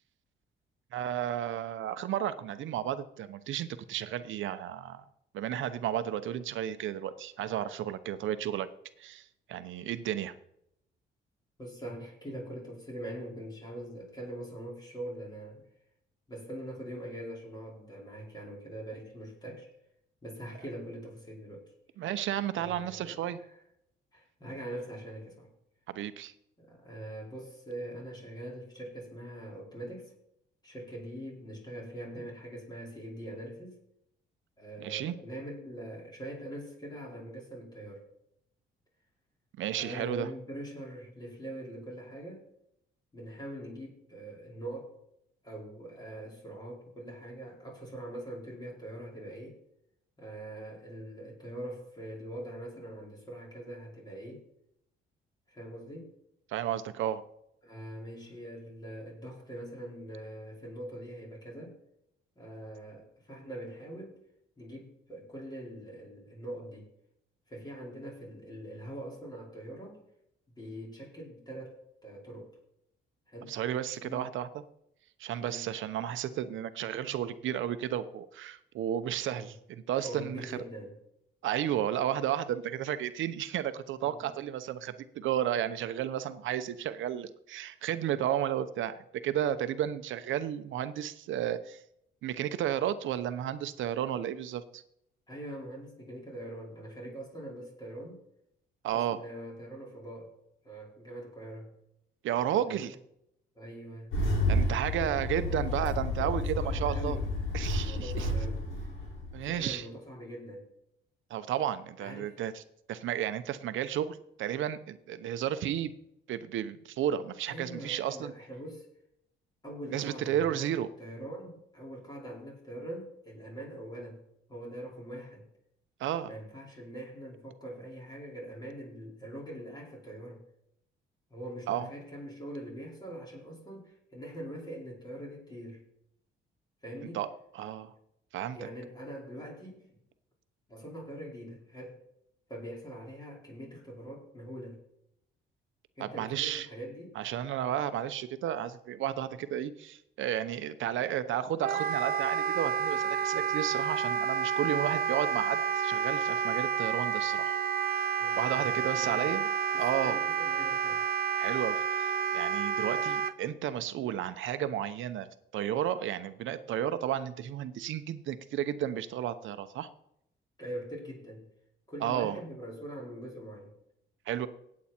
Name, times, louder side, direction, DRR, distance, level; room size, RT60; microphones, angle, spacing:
voice 1, 0.9-5.0 5.3-8.7 9.0-10.3 22.0-23.4 25.9-26.3 34.8-35.1 39.6-40.3 56.5-57.2 73.5-74.6 75.2-80.6 81.4-91.8 92.2-94.8 98.8-99.2 102.2-103.0 104.5-107.2 107.5-108.3 109.3-109.9 111.3-112.6 112.9-115.9 116.3-118.3 119.9-120.9 126.0-126.3 131.7-131.9 137.1-137.3 137.5-137.9 138.3-138.6 146.0-146.7 147.1-157.6 158.4-159.5 159.8-160.2 161.4-165.3 165.5-169.9 172.0-172.4 174.3-174.5, right 11 dB, 80° right, 12 dB, 0.9 m, -32 dB
voice 2, 11.6-15.6 16.3-19.7 20.2-21.7 22.5-23.3 24.1-25.5 26.7-30.1 30.6-33.8 34.6-38.1 39.8-42.5 43.1-44.9 45.4-49.6 50.2-54.4 55.5-56.1 57.6-61.8 62.4-64.2 64.6-66.9 67.5-70.0 70.5-72.5 73.3-73.5 74.0-74.3 75.4-75.7 79.4-79.5 80.0-81.0 84.0-84.3 95.3-98.2 98.9-100.3 100.6-101.7 102.7-102.9 103.5-104.1 104.9-105.4 105.7-107.3 107.8-108.6 109.4-110.7 112.0-112.3 117.5-118.8 119.6-120.7 121.0-124.2 124.5-125.5 126.2-130.4 131.3-135.8 136.8-137.2 138.5-139.9 140.7-142.0 142.5-144.8 146.0-147.1 158.2-159.3 159.7-161.0 170.6-171.4 171.9-173.7, right 1 dB, 20° left, -2 dB, 5.1 m, -43 dB
Engine starting, 104.1-109.6, left 1 dB, 85° left, 6.5 m, -31 dB
Wind instrument woodwind instrument, 151.6-163.3, right 8 dB, 50° right, 0.7 m, -30 dB
17.0 x 8.6 x 4.5 m, 0.76 s
cardioid pair, 90°, 20 cm